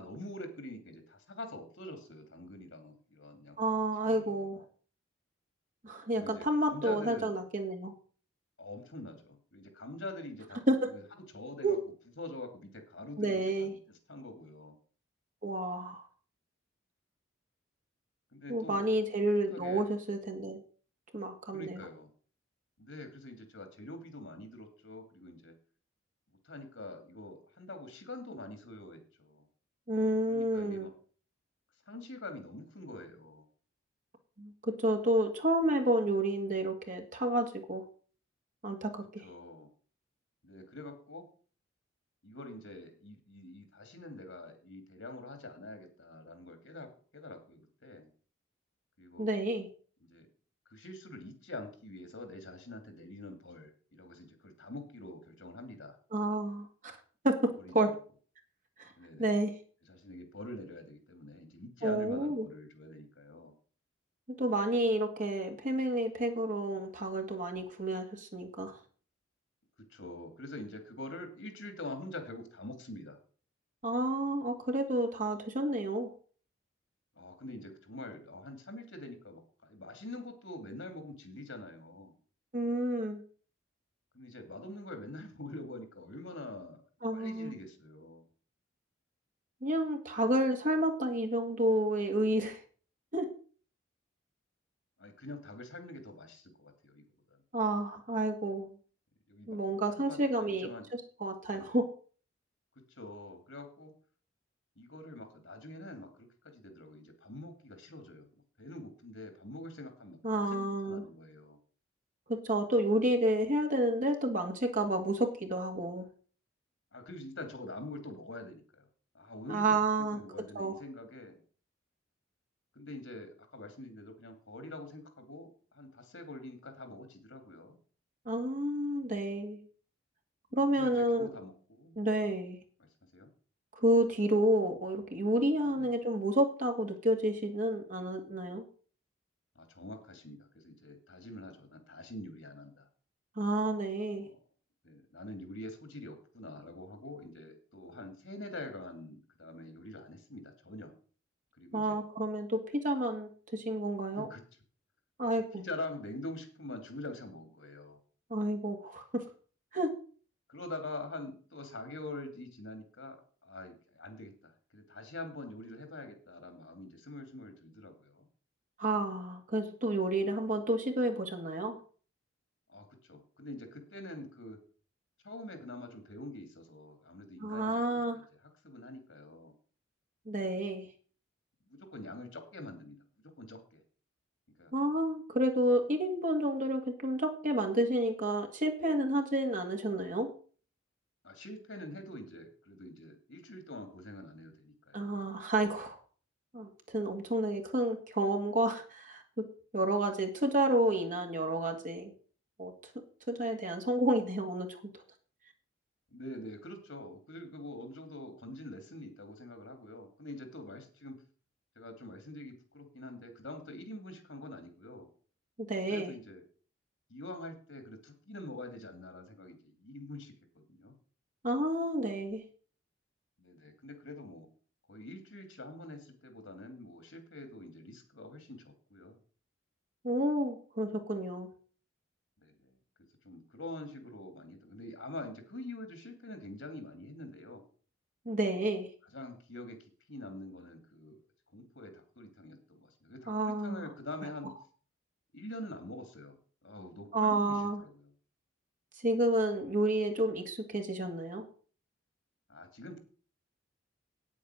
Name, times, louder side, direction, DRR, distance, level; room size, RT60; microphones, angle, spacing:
voice 1, 0.0-3.8 4.0-4.5 6.1-7.4 8.6-10.6 10.9-11.0 11.3-11.8 12.2-14.8 18.3-18.9 19.5-19.9 21.5-22.1 22.8-25.5 26.4-29.5 30.3-30.9 31.9-33.5 39.2-39.7 40.4-41.3 42.2-48.1 49.0-49.3 50.0-50.3 50.7-56.0 57.6-57.9 59.0-59.4 59.9-63.5 69.8-73.2 77.2-82.2 84.1-86.8 87.1-88.3 95.0-97.4 99.3-99.6 99.9-100.9 101.5-101.8 102.8-103.9 104.8-108.3 108.6-111.6 116.9-118.9 119.1-119.9 120.1-121.4 122.7-127.8 130.5-131.9 133.0-133.3 135.6-135.9 139.5-142.9 144.2-144.4 144.8-150.9 151.6-152.0 154.2-154.4 155.6-158.0 160.5-168.3 172.7-174.6 175.2-178.2 178.6-179.5 180.4-180.6 181.7-183.0 183.4-183.8 184.6-184.7 191.2-195.2 206.1-211.2 211.8-215.1 215.8-216.4 217.1-220.9 223.4-224.5 224.9-229.2 232.4-237.6 238.4-238.7 239.1-241.2 241.5-244.5 245.3-246.4 246.6-248.1 252.5-253.0, left 2 dB, 85° left, 7 dB, 2.8 m, -45 dB
voice 2, 3.6-4.6 5.8-7.9 10.7-10.9 11.6-11.8 13.2-13.7 15.4-16.0 18.5-20.6 21.1-21.8 29.9-30.9 34.4-37.8 38.6-39.2 49.2-49.7 56.1-57.0 57.2-57.9 58.8-58.9 59.2-59.5 61.8-62.5 64.4-68.8 73.8-76.1 82.5-83.2 87.0-87.6 89.6-92.6 93.1-93.3 97.5-98.8 99.5-101.8 110.2-111.0 112.3-116.1 119.5-120.2 120.6-120.8 128.3-129.6 130.5-131.3 132.0-132.6 133.8-138.7 143.4-144.3 151.7-154.3 155.2-155.6 158.3-159.2 159.7-159.9 168.8-171.8 177.4-178.2 180.3-180.9 184.7-190.3 194.9-196.0 196.5-199.5 199.7-202.1 202.6-202.7 203.3-204.9 215.6-216.1 221.4-222.4 230.0-231.5 238.3-238.9 243.3-243.9 247.1-247.8 249.0-251.5, right 1 dB, 40° right, 4 dB, 2.0 m, -30 dB
9.2 x 8.4 x 6.3 m, 0.41 s
head